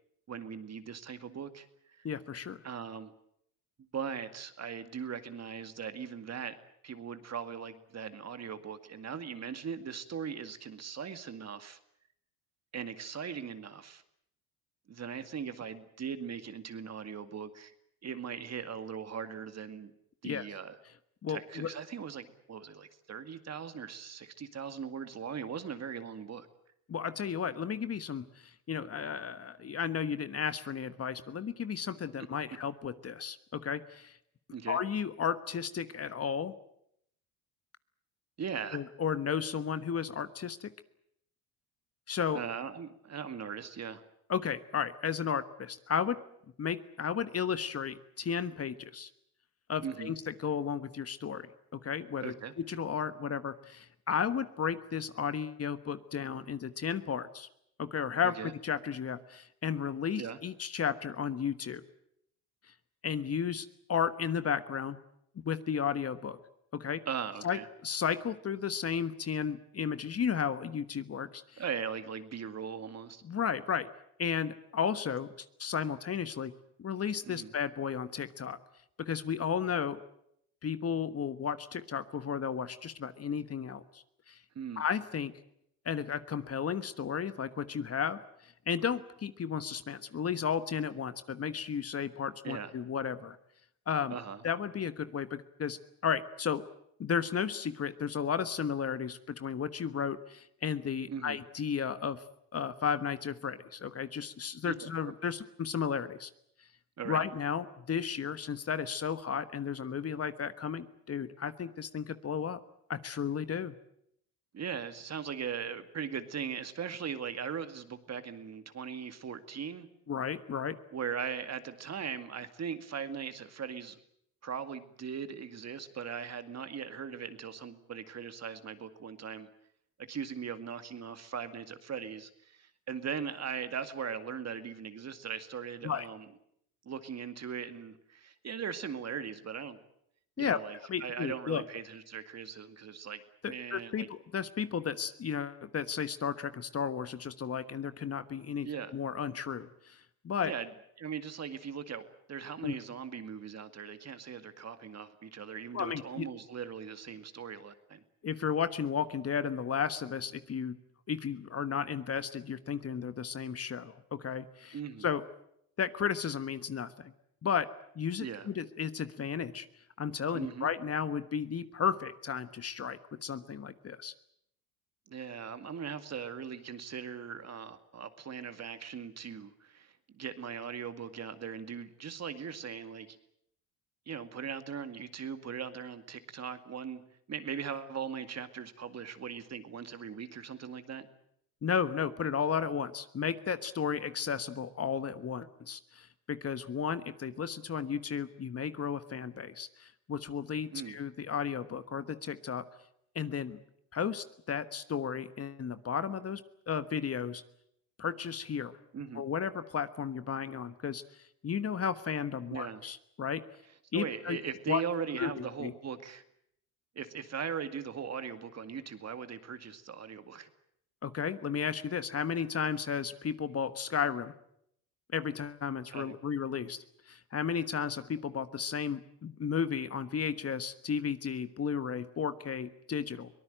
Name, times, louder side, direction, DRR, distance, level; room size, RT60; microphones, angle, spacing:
voice 1, 0.3-2.1 2.6-3.1 3.9-6.6 6.8-11.8 12.7-14.0 14.9-17.7 18.0-19.9 20.2-20.8 21.3-26.5 34.5-34.8 38.4-38.8 42.3-44.0 49.8-50.1 52.2-52.5 58.2-58.5 60.2-60.4 67.1-67.7 71.6-73.2 77.3-77.5 84.6-84.8 92.4-92.7 94.1-94.4 101.1-101.4 104.6-104.9 107.0-107.2 114.5-119.9 120.9-124.0 124.4-129.5 130.1-136.3 136.9-139.8 140.4-144.1 148.6-148.9 150.4-150.7 151.0-158.0 164.7-165.1 168.2-168.5 170.3-170.7 175.1-183.2 184.1-187.0 187.3-191.1 200.7-201.0 208.9-209.3 212.5-212.8 213.9-216.2 217.0-220.5 225.9-226.2, right 7 dB, 35° right, 10 dB, 2.2 m, -39 dB
voice 2, 2.0-2.6 20.2-20.5 21.2-21.7 26.9-34.2 34.7-36.5 38.7-40.7 42.1-42.4 44.3-46.2 46.6-49.1 49.7-51.5 51.8-57.5 57.8-61.8 63.0-65.0 65.4-66.4 66.7-67.0 67.4-71.6 73.2-73.9 74.2-75.3 75.6-76.5 76.8-78.6 79.0-80.0 80.6-84.4 84.8-85.3 85.8-93.4 93.9-94.2 94.4-95.8 96.0-96.6 97.0-102.2 102.5-106.3 107.0-112.6 112.9-113.7 120.1-120.8 135.8-136.1 140.4-140.6 140.9-141.6 143.4-148.7 148.9-150.0 150.2-150.5 152.6-152.7 155.7-156.2 158.2-160.8 161.1-164.8 165.0-165.2 165.8-167.1 167.4-167.7 167.9-169.7 170.0-174.1 191.6-202.6 203.1-203.6 203.9-206.4 206.7-207.4 208.0-208.7 209.1-211.0 211.4-213.4 213.9-214.4 214.7-214.8 215.2-215.7 221.0-224.3 225.1-226.8 227.1-233.3, left 7 dB, 35° left, 13 dB, 1.3 m, -33 dB
23.5 x 18.5 x 9.0 m, 0.72 s
hypercardioid pair, 70°, 42 cm